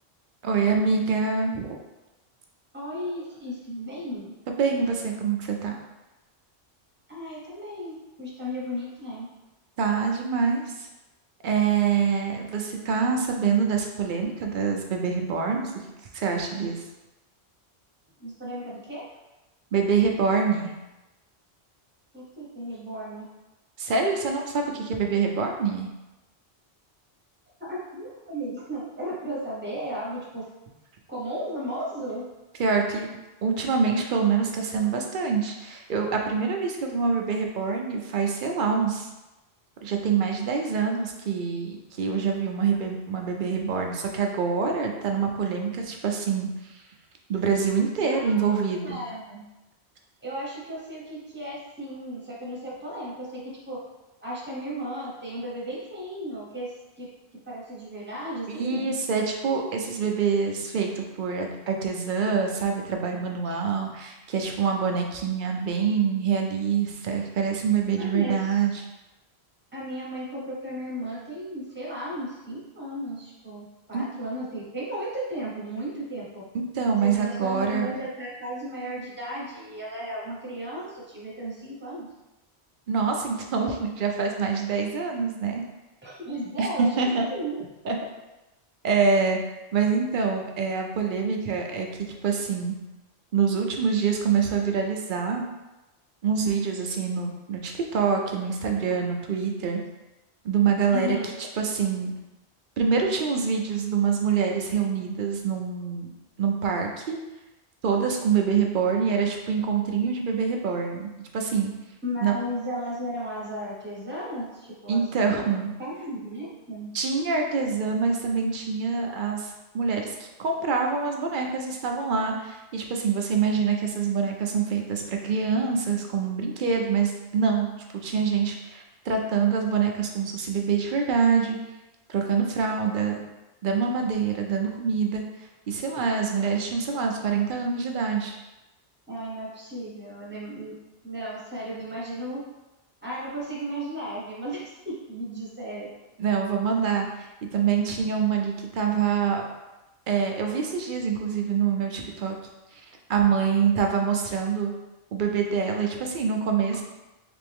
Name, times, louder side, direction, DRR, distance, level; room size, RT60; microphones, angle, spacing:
voice 1, 0.4-1.8 4.6-5.7 9.8-10.9 11.4-15.7 16.1-16.8 19.7-20.7 23.8-25.9 32.6-33.1 33.4-39.1 39.8-46.8 47.3-49.0 58.5-68.9 73.9-74.0 76.7-77.9 82.9-85.6 86.6-87.3 87.8-88.0 88.8-89.4 89.7-92.8 93.3-95.4 96.2-99.8 100.4-101.2 101.6-102.1 102.8-106.1 106.4-107.2 107.8-111.7 112.2-112.3 114.9-115.7 116.9-127.7 127.9-131.6 132.1-133.2 133.6-135.2 135.7-138.4 146.2-149.4 150.1-152.3 152.7-152.8 153.1-154.7 155.1-156.8, right 6 dB, 55° right, 2 dB, 0.7 m, -25 dB
voice 2, 2.7-4.3 7.1-9.3 18.2-19.0 22.1-23.3 27.6-30.5 31.1-32.2 48.1-49.5 50.2-53.8 54.2-57.1 57.5-58.9 63.4-63.5 68.0-68.6 69.7-76.4 77.0-82.1 86.0-87.6 100.9-101.3 112.0-115.3 115.8-116.9 136.0-136.1 139.1-140.8 141.0-142.5 143.0-145.9, equal, 10° right, -5 dB, 1.0 m, -35 dB
3.4 x 3.4 x 3.5 m, 1.0 s
omnidirectional pair, 1.1 m